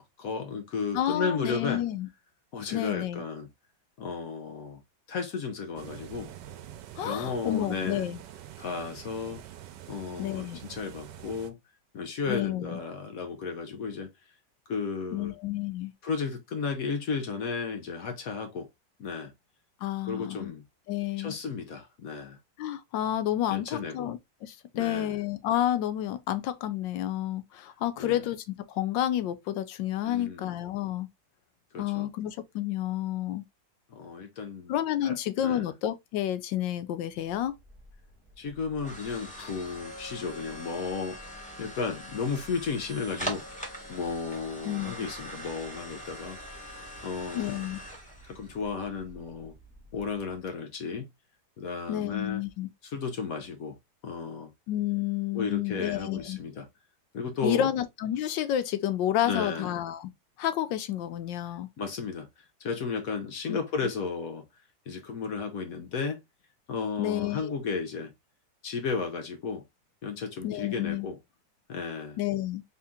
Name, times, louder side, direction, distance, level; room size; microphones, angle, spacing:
voice 1, 0.0-1.8 2.5-3.5 4.0-4.8 5.1-6.3 7.0-8.1 8.6-9.4 9.9-11.6 11.9-14.1 14.7-15.3 16.0-18.7 19.0-19.3 20.0-20.6 21.2-22.4 23.5-24.1 24.7-25.2 28.0-28.2 30.1-30.5 31.7-32.1 33.9-34.7 35.0-35.2 35.4-35.7 38.4-47.7 48.2-49.6 49.9-51.1 51.6-52.4 52.8-53.8 54.0-54.5 55.3-56.7 57.1-57.7 59.2-59.8 61.5-62.3 62.6-64.4 64.9-66.2 66.7-68.1 68.6-69.6 70.0-71.2 71.7-72.2, left 5 dB, 60° left, 1.0 m, -34 dB
voice 2, 0.9-2.1 2.7-3.2 6.9-8.2 10.2-10.6 12.3-12.8 15.1-15.9 19.8-20.5 20.9-21.4 22.6-31.1 31.8-33.4 34.7-37.5 44.6-44.9 47.3-47.8 51.9-52.7 54.7-56.4 57.4-60.1 60.4-61.7 63.5-63.6 67.0-67.5 70.4-71.1 72.2-72.6, left 12 dB, 85° left, 1.3 m, -30 dB
sound 1, 5.7-11.5, right 11 dB, 80° right, 1.2 m, -45 dB
sound 2, 37.3-50.3, right 1 dB, 5° left, 1.2 m, -43 dB
3.8 x 2.9 x 3.5 m
omnidirectional pair, 1.9 m